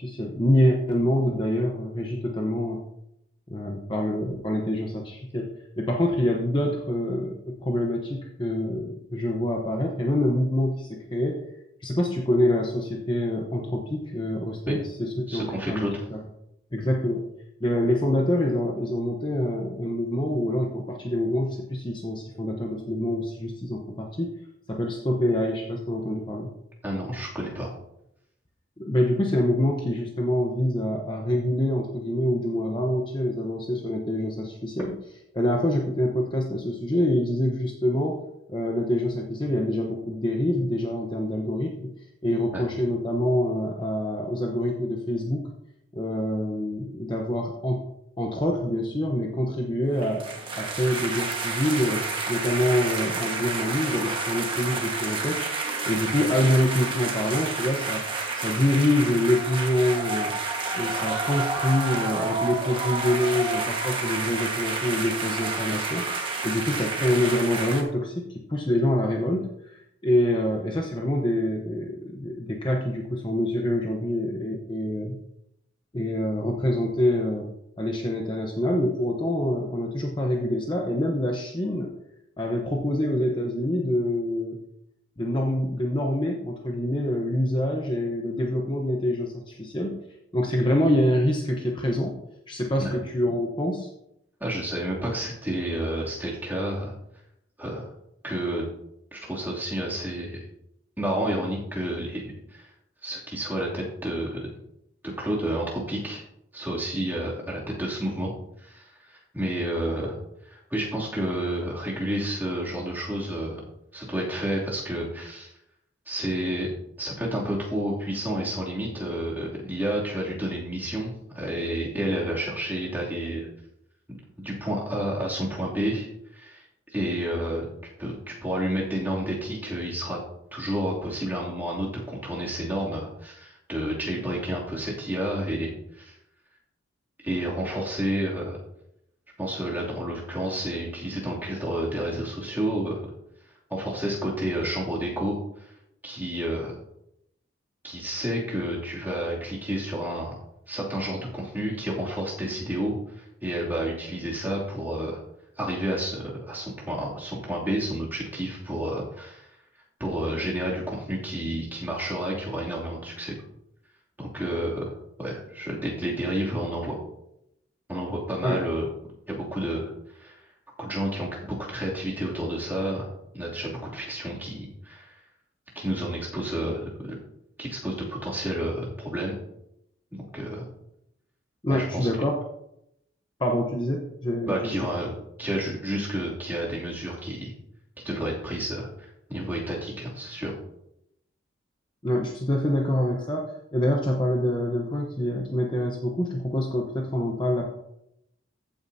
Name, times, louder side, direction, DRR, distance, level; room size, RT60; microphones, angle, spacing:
voice 1, 0.0-2.8 3.5-5.5 5.8-11.5 11.8-16.2 16.7-17.2 17.6-24.4 24.7-26.5 28.8-34.9 35.3-41.9 42.2-45.5 45.9-47.8 48.2-50.2 50.6-55.5 55.9-58.0 58.3-60.3 60.7-66.1 66.4-75.2 75.9-77.5 77.8-81.9 82.4-84.6 85.2-90.0 90.3-92.1 92.5-93.9 168.4-168.6 181.6-182.4 183.4-184.7 192.0-197.8, left 1 dB, 25° left, 0 dB, 0.9 m, -26 dB
voice 2, 15.3-16.0 26.8-27.7 42.5-42.6 92.8-93.0 94.4-96.9 97.6-97.9 98.2-98.6 99.1-100.5 101.0-102.7 103.0-104.5 105.0-106.2 106.5-108.3 108.6-110.2 110.5-113.6 113.9-115.5 116.1-116.7 117.0-123.5 124.4-127.7 128.0-130.2 130.5-136.2 137.2-138.6 139.4-143.1 143.7-145.7 146.0-146.8 147.8-150.3 150.7-155.2 155.6-159.5 160.0-163.4 164.2-164.8 165.2-166.9 167.9-168.9 169.3-170.4 170.8-173.1 173.3-175.2 175.7-177.2 177.6-179.3 180.1-180.6 181.7-182.1 184.5-185.1 185.4-187.5 188.0-190.5, right 1 dB, 10° right, -5 dB, 2.7 m, -30 dB
sound 1, 49.9-67.8, right 3 dB, 25° right, 1.4 m, -29 dB
15.0 x 8.9 x 2.8 m, 0.81 s
head